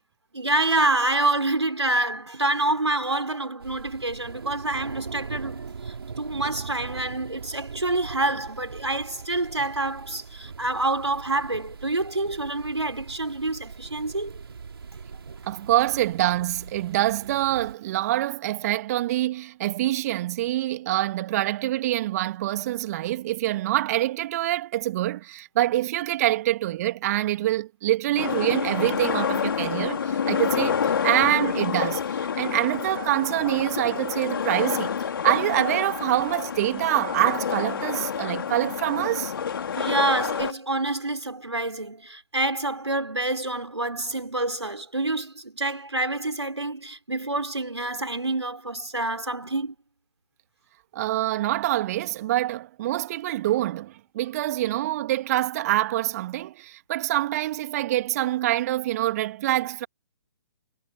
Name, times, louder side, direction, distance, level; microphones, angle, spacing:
voice 1, 0.3-14.3 39.8-49.8, right 2 dB, 85° right, 3.5 m, -27 dB
sound 1, 3.6-17.7, right 5 dB, 65° right, 4.2 m, -41 dB
voice 2, 15.5-34.9 35.2-39.3 50.9-59.9, right 14 dB, 35° right, 1.9 m, -25 dB
by the sea, 28.2-40.5, left 7 dB, 55° left, 3.5 m, -28 dB
figure-of-eight pair, 130°, 14 cm